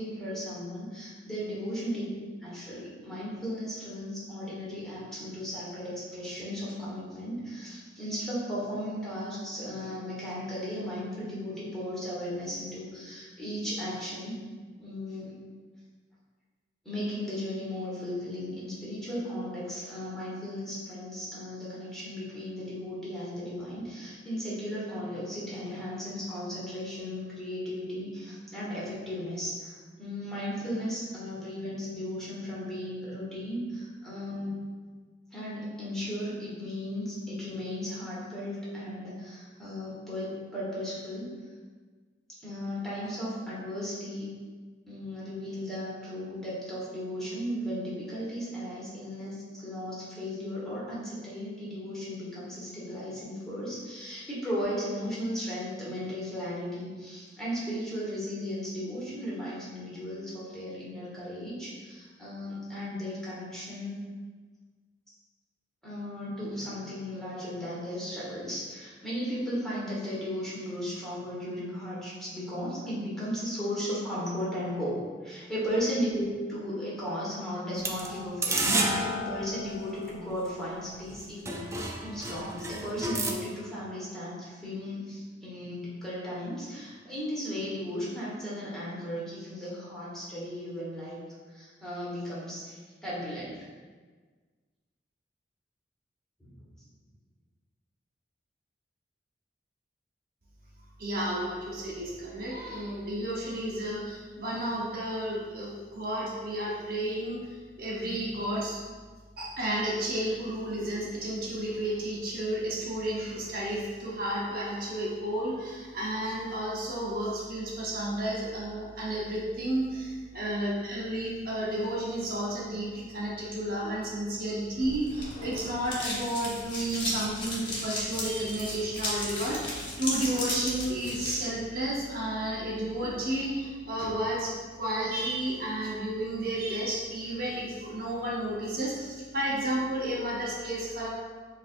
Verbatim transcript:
for someone, their devotion deepens naturally. Mindfulness turns ordinary acts into sacred expressions of commitment. Instead of performing tasks uh, mechanically, a mindful devotee pours awareness into each action, mm, making the journey more fulfilling. In spiritual context, uh, mindfulness strengthens uh, the connection between the devotee and the divine. In secular context, it enhances concentration, creativity, and effectiveness. Mm, Mindfulness uh, prevents devotion from being routine. Um, and ensure it means it remains heartfelt and uh, pur- purposeful. Uh, times of adversity mm, reveal the true depth of devotion. When difficulties arise, illness, loss, failure, or uncertainty, devotion becomes a stabilizing force. It provides emotional strength, mental clarity, and spiritual resilience. Devotion reminds individuals of their inner courage um, and their connection uh, to something larger than their struggles. Many people find that their devotion grows stronger during hardships because it becomes a source of comfort and hope. A person devoted to a cause uh, does not give up easily. A person devoted to God finds peace even in storms. A person devoted to family stands firm in difficult times. In this way, devotion acts as an anchor, keeping the heart steady when life uh, becomes turbulent. Yeah, what you said is correct. Uh, devotion is uh, one of the uh, gods we are praying. Every gods and a child who listens attentively to a teacher, a student who studies too hard to achieve a goal, and also works fields for sunrise uh, and everything. Uh, really, uh, devotion is also deeply connected to love and sincerity. It's not about doing something to pursue recognition or reward. True devotion is selfless, and a devotee uh, works quietly and doing their best even if no one notices. For example, a mother cares her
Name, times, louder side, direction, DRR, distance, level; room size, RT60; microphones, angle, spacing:
voice 1, 0.0-2.1 2.4-14.4 14.8-15.4 16.8-34.5 35.3-41.3 42.4-44.3 44.9-64.0 65.8-74.9 75.2-91.2 91.5-93.6 96.4-96.6, equal, 5° left, -8 dB, 1.3 m, -36 dB
sound 1, 77.8-80.5 81.1-81.2 81.4-83.3, right 1 dB, 15° right, 0.4 m, -31 dB
voice 2, 101.0-108.8 109.4-141.1, right 1 dB, 55° right, -5 dB, 0.8 m, -32 dB
sound 2, 124.8-131.4, left 1 dB, 30° left, 1.1 m, -35 dB
7.1 x 2.5 x 2.5 m, 1.5 s
head